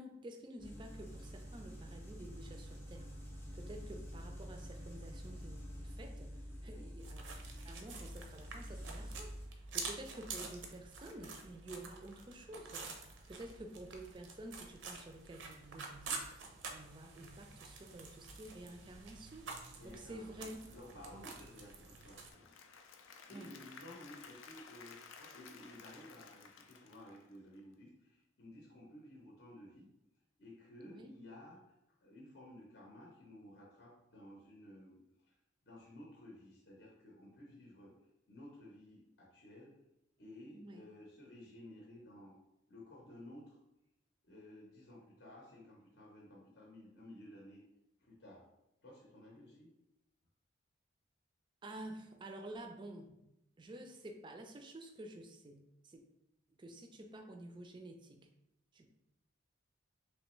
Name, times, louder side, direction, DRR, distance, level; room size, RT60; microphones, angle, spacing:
voice 1, 0.0-3.1 3.5-6.4 6.6-20.6 23.3-23.5 30.8-31.2 40.5-40.9 51.6-53.1 53.6-56.0 56.6-58.2 58.7-58.9, right 1 dB, 25° right, 4 dB, 0.4 m, -51 dB
sound 1, 0.6-9.5, equal, 10° left, 0.7 m, -48 dB
sound 2, 7.0-22.3, right 4 dB, 75° right, 0.5 m, -48 dB
voice 2, 19.7-22.5 23.3-29.9 30.4-31.7 32.0-35.0 35.6-37.9 38.3-39.7 40.2-42.4 42.7-43.6 44.2-47.6 48.0-48.4 48.8-49.7, left 1 dB, 60° left, -3 dB, 0.7 m, -55 dB
Applause / Crowd, 21.7-27.7, left 5 dB, 90° left, 0.4 m, -56 dB
3.3 x 3.0 x 3.0 m, 0.85 s
head